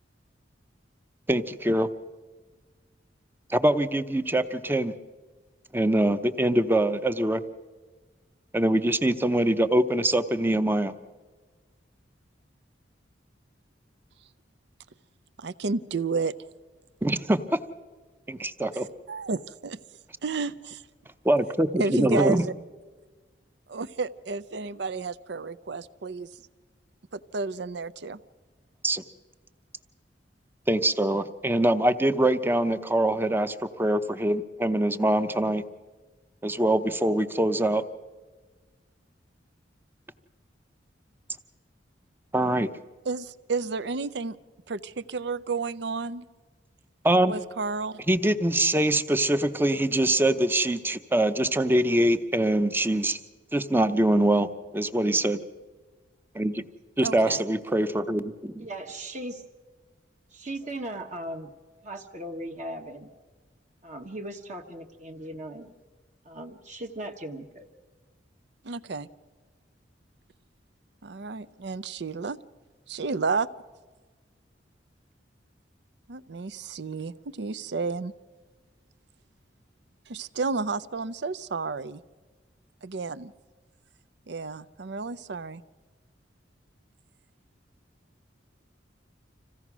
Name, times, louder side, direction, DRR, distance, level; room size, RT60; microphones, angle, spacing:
voice 1, 1.3-1.9 3.5-4.9 5.7-7.4 8.5-10.9 17.0-17.4 18.3-18.9 21.2-22.4 28.8-29.0 30.7-35.6 36.4-37.8 42.3-42.7 47.0-47.3 48.1-53.2 53.5-54.5 54.7-55.4 56.3-56.6 57.0-58.7, right 1 dB, 10° right, 11 dB, 0.7 m, -24 dB
voice 2, 15.4-16.3 19.1-19.8 20.2-20.8 21.8-22.5 23.7-26.3 27.1-28.2 43.1-44.4 44.7-46.3 47.3-48.0 57.0-57.4 68.6-69.1 71.0-72.4 72.9-73.5 76.1-78.1 80.1-82.0 82.8-83.3 84.3-85.6, right 4 dB, 65° right, 16 dB, 0.6 m, -31 dB
voice 3, 58.6-59.4 60.3-61.5 61.8-63.1 63.8-65.7 66.2-67.7, right 1 dB, 40° right, 4 dB, 1.2 m, -38 dB
26.5 x 16.0 x 6.1 m, 1.3 s
head